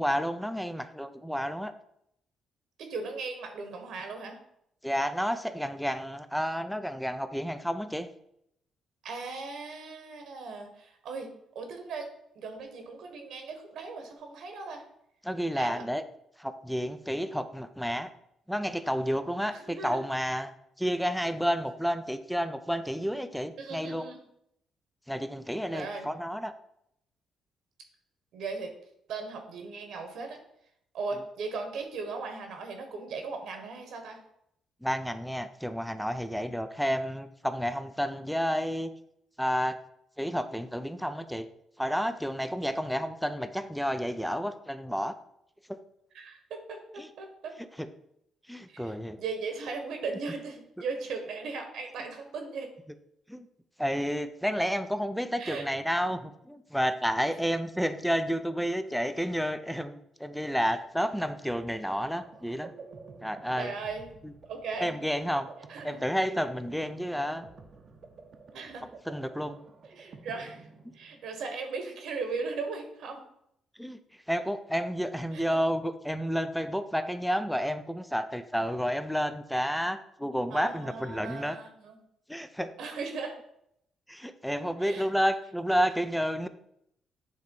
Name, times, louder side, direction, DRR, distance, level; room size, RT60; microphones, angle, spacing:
voice 1, 0.0-1.7 4.8-8.1 15.2-16.0 16.4-18.1 18.5-20.5 20.8-24.1 25.1-26.5 34.8-38.9 39.4-39.8 40.2-41.5 41.8-45.2 45.7-45.8 47.0-47.1 47.8-47.9 48.5-49.2 53.3-53.5 53.8-62.7 63.2-63.7 64.2-64.3 64.8-65.5 65.8-67.4 69.1-69.6 70.9-71.0 73.8-74.0 74.3-81.6 82.3-82.7 84.1-86.5, equal, ahead, 10 dB, 0.5 m, -30 dB
voice 2, 2.8-4.4 9.0-11.3 11.5-12.1 12.3-14.8 15.5-15.8 19.5-20.0 23.6-24.2 25.7-26.0 28.3-28.7 29.1-30.4 30.9-34.2 46.1-47.5 48.7-48.9 49.2-52.7 55.4-55.6 63.6-64.1 64.5-65.0 65.7-66.0 68.5-68.8 70.0-70.6 70.9-73.2 75.3-75.6 80.5-81.9 82.8-83.3 84.8-85.1, right 4 dB, 75° right, 5 dB, 1.2 m, -37 dB
sound 1, 60.8-71.4, right 4 dB, 45° right, 0.8 m, -51 dB
7.6 x 3.1 x 5.3 m, 0.75 s
cardioid pair, 90°, 0 cm